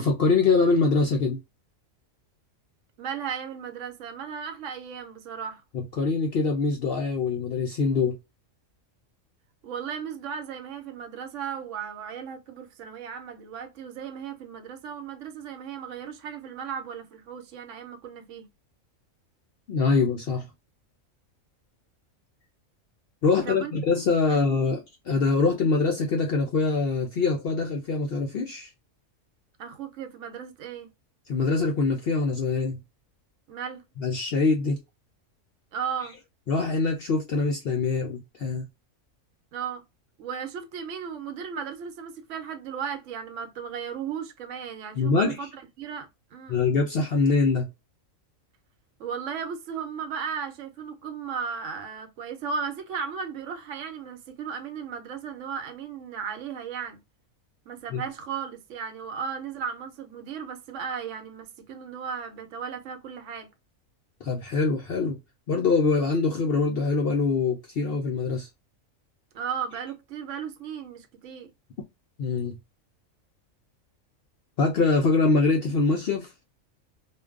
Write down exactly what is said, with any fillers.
فكريني كده بقى المدرسة كده. مالها ايام المدرسه؟ مالها احلى ايام بصراحه. فكريني كده بميس دعاء والمدرسين دول. والله مس دعاء زي ما هي في المدرسه وع- وعيالها كبروا في ثانويه عامه دلوقتي، وزي ما هي في المدرسه، والمدرسه زي ما هي، ما غيروش حاجه في الملعب ولا في الحوش يعني ايام ما كنا فيه. ايوه صح. رحت انا طب وانت؟ المدرسة. مم. انا رحت المدرسة كده، كان اخويا فيها، اخويا دخل فيها ما تعرفيش. اخوك في مدرسه ايه؟ في المدرسة اللي كنا فيها وانا صغير، مال؟ على الشهيد دي. اه. راح هناك شفت انا ميس لمياء وبتاع. اه. وشفت مين؟ ومدير المدرسه لسه ماسك فيها لحد دلوقتي يعني، ما تغيروهوش كمان يعني، شوف بقاله الملح فتره كبيره. امم. ده جاب صحة منين ده؟ والله بص، هما بقى شايفينه قمة آه، كويسة. هو ماسكها عموما، بيروحها يعني، ممسكينه أمين المدرسة، ان هو أمين عليها يعني. ما سابهاش خالص يعني. هو اه نزل على منصب مدير بس بقى يعني، ممسكينه ان هو بيتولى فيها كل حاجة. طب حلو حلو، برضه هو بيبقى عنده خبرة برضه، حلو بقاله كتير قوي في المدرسة. اه بقاله كتير، بقاله سنين مش كتير. مم. فاكرة فاكرة لما غرقت في المصيف؟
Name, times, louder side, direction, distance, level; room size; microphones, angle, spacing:
voice 1, 0.0-1.4 5.7-8.2 19.7-20.5 23.2-24.8 25.1-28.7 31.3-32.8 34.0-34.8 36.5-38.6 45.0-45.4 46.5-47.7 57.9-58.0 64.2-65.2 65.5-68.5 72.2-72.5 74.6-76.3, left 4 dB, 60° left, 0.7 m, -24 dB
voice 2, 3.0-5.6 9.6-18.5 23.4-23.7 24.3-24.5 29.6-30.9 33.5-33.8 35.7-36.2 39.5-39.8 40.2-46.6 49.0-57.0 57.7-63.5 69.3-71.5, right 7 dB, 70° right, 0.9 m, -35 dB
2.5 x 2.2 x 2.3 m
omnidirectional pair, 1.4 m